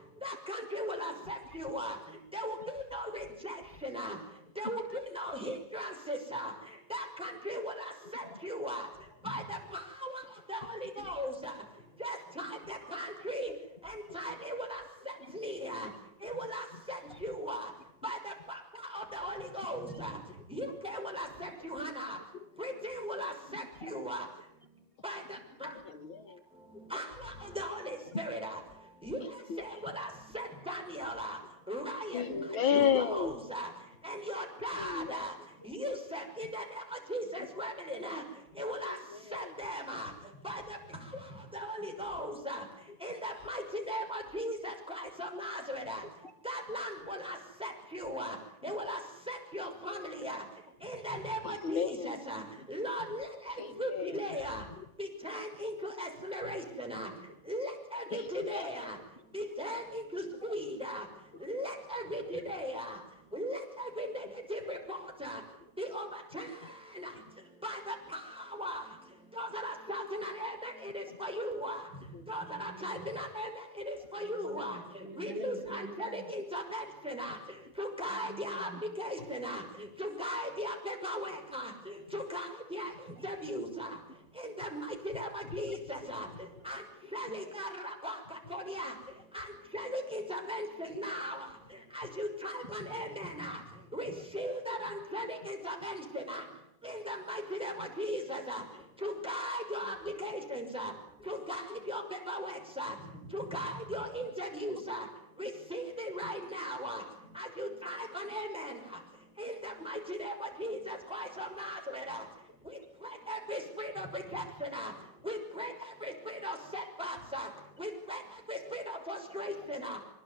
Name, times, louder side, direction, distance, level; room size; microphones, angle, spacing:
voice 1, 0.2-2.0 2.3-4.2 4.6-4.8 5.1-6.5 6.9-8.9 9.2-10.2 10.5-11.5 12.0-13.5 13.8-14.8 15.3-15.9 16.2-17.7 18.0-18.6 18.9-20.2 20.5-22.2 22.6-24.3 25.0-25.7 26.9-28.6 29.0-29.2 29.6-30.1 30.3-31.4 31.7-32.4 32.7-33.7 34.0-35.3 35.6-36.6 37.1-38.2 38.6-39.0 39.3-40.1 40.4-40.6 41.5-42.6 43.0-46.0 46.4-48.4 48.6-49.0 49.3-50.4 50.8-54.6 55.0-57.1 57.5-59.0 59.3-61.0 61.4-63.0 63.3-65.4 65.8-66.5 67.0-67.1 67.6-68.2 68.6-68.8 69.4-71.8 72.3-73.5 73.9-74.8 75.2-77.4 77.8-78.7 79.0-79.6 80.0-81.7 82.1-82.9 83.2-83.9 84.4-86.3 86.6-86.8 87.1-88.2 88.5-88.9 89.3-89.5 89.7-91.4 91.9-93.6 93.9-96.4 96.8-98.6 99.0-100.9 101.3-101.6 101.9-102.0 102.3-102.9 103.3-105.1 105.4-107.0 107.3-108.8 109.4-112.2 113.3-114.9 115.2-115.7 116.0-117.5 117.8-118.2 118.5-120.0, equal, 5° right, 6.2 m, -38 dB
voice 2, 1.2-1.6 1.8-1.9 2.5-2.7 3.0-3.8 4.1-4.2 4.9-5.6 8.0-8.5 10.6-11.3 12.6-13.2 14.0-14.4 15.0-15.4 15.7-16.0 16.2-17.2 20.7-20.8 21.4-21.7 22.3-22.5 23.5-24.1 25.9-26.0 26.7-26.8 28.0-28.2 30.7-30.8 31.4-31.6 32.3-32.5 33.5-33.6 34.1-34.2 34.6-36.0 36.4-36.5 37.4-37.7 38.6-38.7 41.9-42.2 42.9-43.0 43.4-43.5 43.8-44.1 45.1-45.2 46.0-46.3 47.0-47.1 47.7-47.8 48.6-48.7 49.9-50.0 51.7-51.8 52.6-52.7 54.0-54.8 56.4-56.6 58.3-58.5 58.9-59.5 60.3-60.5 61.3-61.4 62.3-62.4 64.6-64.8 66.6-66.7 67.1-67.2 68.2-68.3 70.2-70.3 70.9-71.4 74.0-74.3 78.0-78.1 78.7-78.8 79.2-79.3 82.1-82.2 83.2-83.3 85.4-86.4 88.1-88.2 89.8-89.9 90.3-90.5 92.0-92.1 94.1-94.2 94.7-95.3 95.6-95.9 96.8-96.9 97.8-97.9 99.9-100.3 101.2-101.3 101.7-101.8 102.2-102.4 104.2-105.1 106.2-106.3 106.8-106.9 107.2-107.3 108.2-108.5 111.9-112.3 116.7-117.2 118.7-118.8 119.3-119.6, left 3 dB, 30° left, 1.5 m, -51 dB
voice 3, 11.9-12.6 19.1-20.6 30.1-30.2 30.5-30.6 40.5-41.4 50.8-51.4 62.0-62.1 71.9-72.1 72.5-73.2 74.1-76.3 78.1-78.8 86.4-86.5 92.6-94.2 97.7-97.8 98.1-98.3 99.8-100.0 103.0-104.3 114.0-114.4, right 1 dB, 70° right, 8.8 m, -49 dB
voice 4, 25.9-26.4 29.2-29.7 32.1-33.3 34.7-35.3 38.8-39.5 49.9-50.0 51.4-52.2 53.6-54.3 58.1-58.9, left 8 dB, 85° left, 2.4 m, -33 dB
24.0 x 22.0 x 9.7 m
omnidirectional pair, 2.1 m